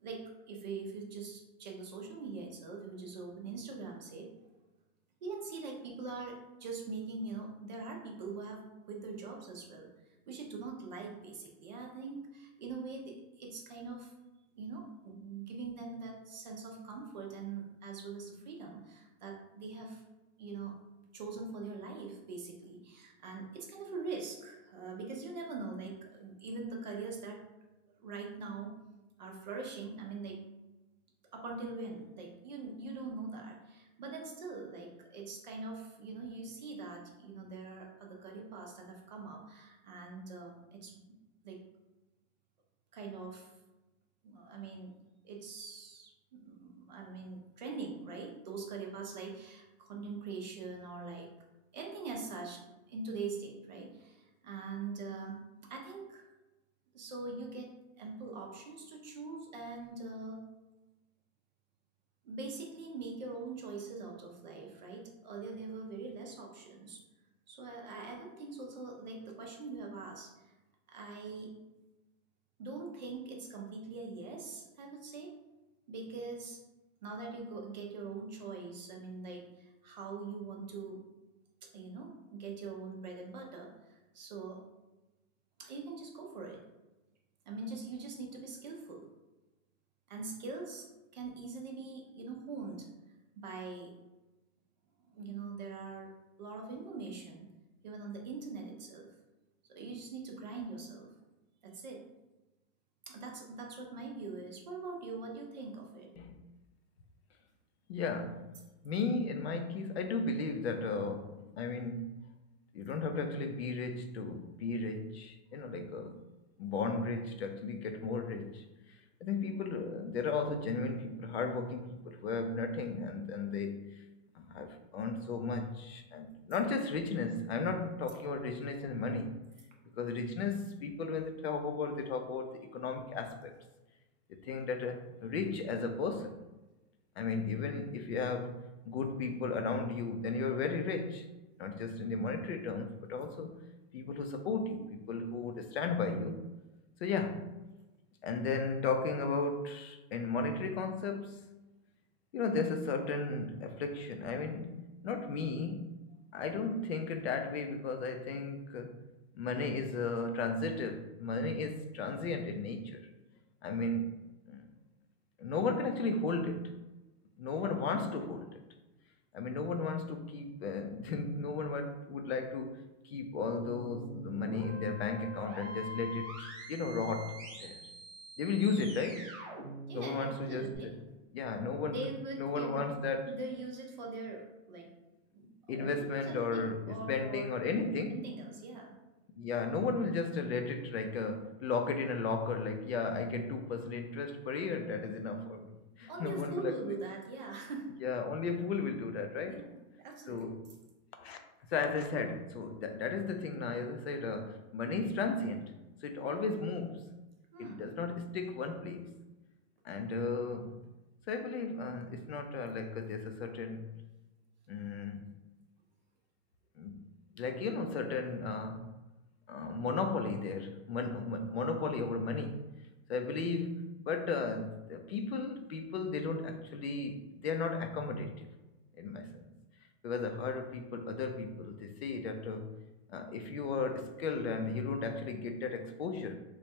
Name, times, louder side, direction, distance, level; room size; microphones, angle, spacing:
voice 1, 0.0-4.3 5.2-9.9 10.3-14.1 14.6-20.0 20.4-20.7 21.1-27.4 28.0-28.8 29.2-30.4 31.3-40.9 41.4-41.6 42.9-43.5 44.2-45.0 45.2-51.3 51.7-52.6 52.9-55.4 55.7-56.2 56.9-60.4 62.2-67.0 67.5-70.3 70.9-71.5 72.6-75.4 75.9-76.6 77.0-81.0 81.7-84.6 85.6-86.6 87.5-89.1 90.1-92.9 93.4-93.9 95.0-96.1 96.4-97.5 97.8-99.1 99.7-101.1 101.6-102.0 103.1-106.1 179.9-181.0 181.9-182.9 183.3-184.9 185.3-187.5 188.1-188.9 196.1-198.0 199.4-200.4 207.5-207.8, right 4 dB, 35° right, 0.5 m, -43 dB
voice 2, 107.9-108.5 108.8-112.2 112.7-116.2 116.6-118.7 119.2-124.0 124.3-129.3 130.0-133.5 134.3-136.4 137.2-141.3 141.6-143.6 143.9-146.4 147.0-147.5 148.2-151.5 152.3-155.9 156.3-159.0 159.3-163.0 163.6-164.1 164.5-164.7 165.4-166.8 167.4-168.6 169.3-172.8 173.0-177.9 178.4-179.3 179.9-180.9 181.3-182.1 182.4-183.3 185.7-188.3 189.4-197.0 198.0-199.6 200.3-200.6 201.2-201.4 201.7-207.2 207.6-209.1 209.8-210.8 211.3-213.9 214.7-215.4 216.8-217.0 217.4-218.9 219.5-222.7 223.1-228.5 229.0-229.5 230.0-232.7 233.1-236.3, left 4 dB, 50° left, 0.4 m, -35 dB
sound 1, 173.6-180.8, right 1 dB, 10° right, 0.9 m, -44 dB
3.1 x 2.3 x 4.2 m
supercardioid pair, 180°, 42 cm